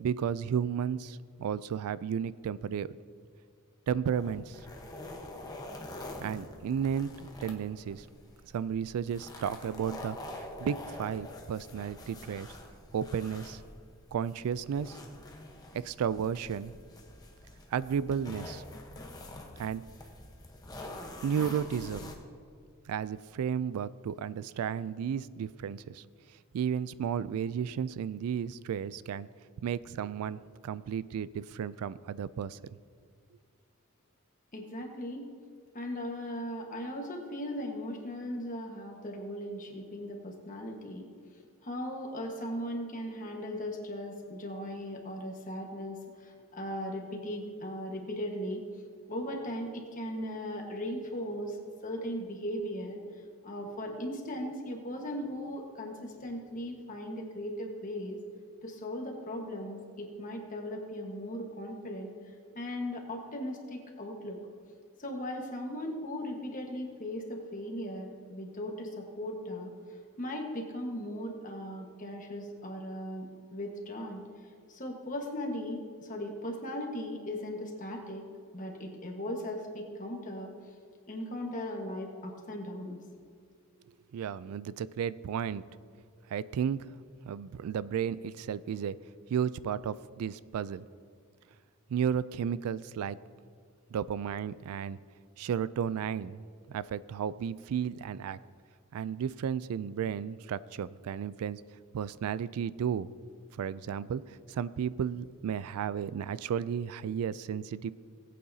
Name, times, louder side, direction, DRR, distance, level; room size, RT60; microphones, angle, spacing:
voice 1, 0.0-2.9 3.9-4.6 6.2-8.1 8.5-10.2 10.6-12.5 12.9-13.6 14.1-15.0 15.7-16.7 17.7-18.6 19.6-19.8 21.2-22.1 22.9-26.0 26.5-29.3 29.6-32.6 84.1-85.6 86.3-86.9 87.2-89.0 89.3-90.8 91.9-93.2 93.9-95.0 95.4-98.4 98.9-101.6 101.9-103.1 103.6-107.9, right 8 dB, 80° right, 18 dB, 0.3 m, -33 dB
sound 1, 4.1-22.1, left 1 dB, 15° left, 0.9 m, -46 dB
voice 2, 34.5-35.2 35.7-41.4 41.6-48.6 49.1-51.6 51.8-58.2 58.6-62.1 62.5-64.4 65.0-74.2 74.7-78.3 78.5-80.5 81.1-83.0, equal, 35° left, 1 dB, 1.3 m, -38 dB
19.5 x 8.5 x 2.7 m, 2.1 s
head